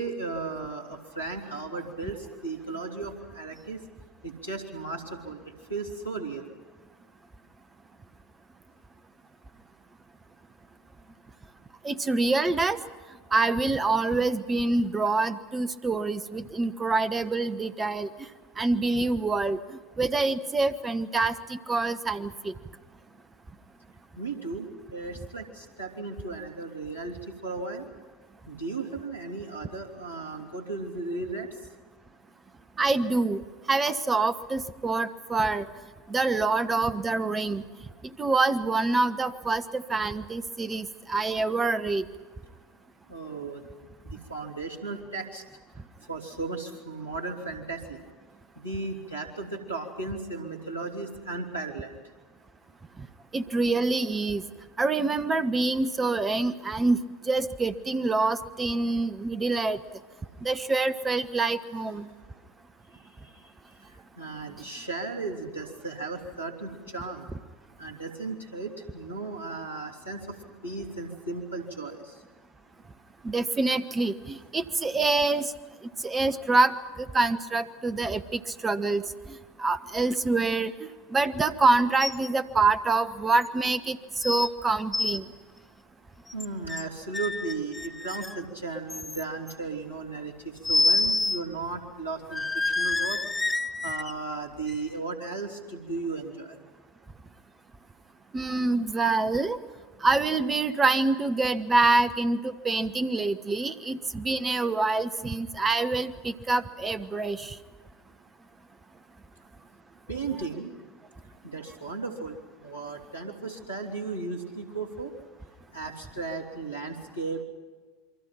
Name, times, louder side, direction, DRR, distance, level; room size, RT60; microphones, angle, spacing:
voice 1, 0.0-3.8 4.2-5.4 5.7-6.5 24.2-27.2 27.4-27.8 28.5-31.5 43.1-43.6 44.0-45.4 46.1-48.0 48.6-52.0 63.4-63.5 64.2-67.3 67.8-70.3 70.6-72.2 86.3-92.4 92.7-93.2 93.8-96.6 110.1-110.7 111.4-115.1 115.7-117.4, right 3 dB, 85° left, 3 dB, 3.2 m, -35 dB
voice 2, 11.8-12.8 13.3-18.1 18.6-22.5 32.8-33.4 33.7-35.7 36.1-37.6 38.2-42.0 53.3-54.4 54.8-57.0 57.2-59.8 60.4-62.1 73.2-75.5 76.0-79.0 79.3-80.7 81.1-84.0 84.2-85.2 98.3-99.6 100.0-107.6 110.1-110.2, right 3 dB, 20° right, 12 dB, 1.3 m, -26 dB
sound 1, 82.0-82.3 82.6-82.7 83.4-83.5 84.2-84.5 84.8-85.2 86.3-86.8 87.1-88.4 88.9-89.5 90.6-91.4 91.7-91.8 92.3-94.1 94.7-94.8, left 2 dB, 10° left, 0.8 m, -27 dB
28.5 x 24.0 x 5.9 m, 1.4 s
figure-of-eight pair, 75°, 0 cm